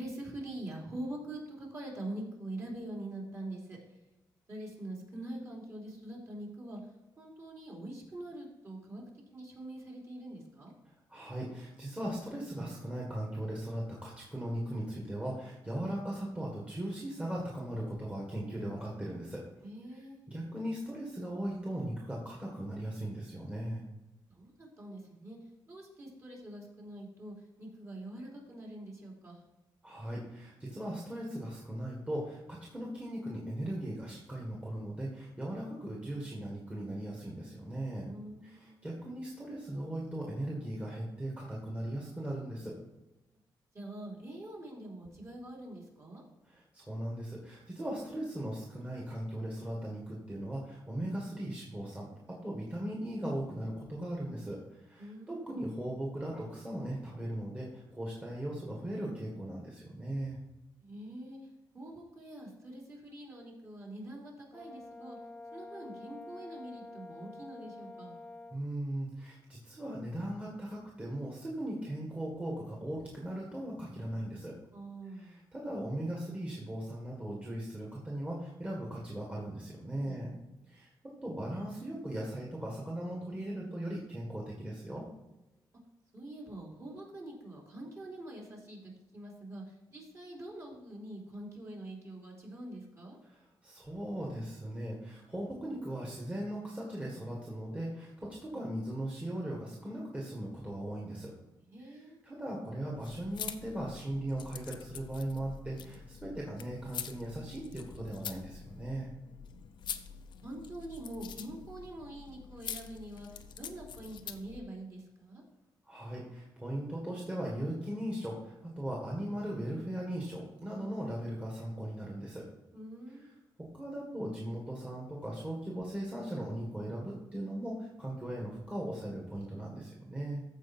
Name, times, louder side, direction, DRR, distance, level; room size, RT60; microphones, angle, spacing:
voice 1, 0.0-3.8 4.5-6.8 7.2-9.0 9.3-10.7 19.6-20.3 24.3-25.4 25.7-29.4 38.0-38.9 43.7-46.2 55.0-55.5 60.8-61.4 61.7-65.2 65.5-68.1 74.7-75.5 80.0-80.4 86.1-93.2 101.7-102.2 109.6-110.0 110.4-113.3 113.6-115.4 122.7-123.3, right 1 dB, 40° right, -2 dB, 3.2 m, -44 dB
voice 2, 11.1-19.4 20.3-23.8 29.8-38.1 38.4-42.7 46.5-60.4 68.5-74.6 75.1-80.3 80.7-80.9 81.2-85.1 93.3-101.3 101.9-109.1 115.9-122.4 123.6-130.4, right 1 dB, 15° right, -3 dB, 1.8 m, -38 dB
Brass instrument, 64.5-68.6, left 2 dB, 10° left, 0.4 m, -48 dB
sound 1, 102.9-114.6, left 8 dB, 75° left, 0.7 m, -45 dB
14.0 x 4.7 x 4.4 m, 1.0 s
wide cardioid pair, 120°, 8 cm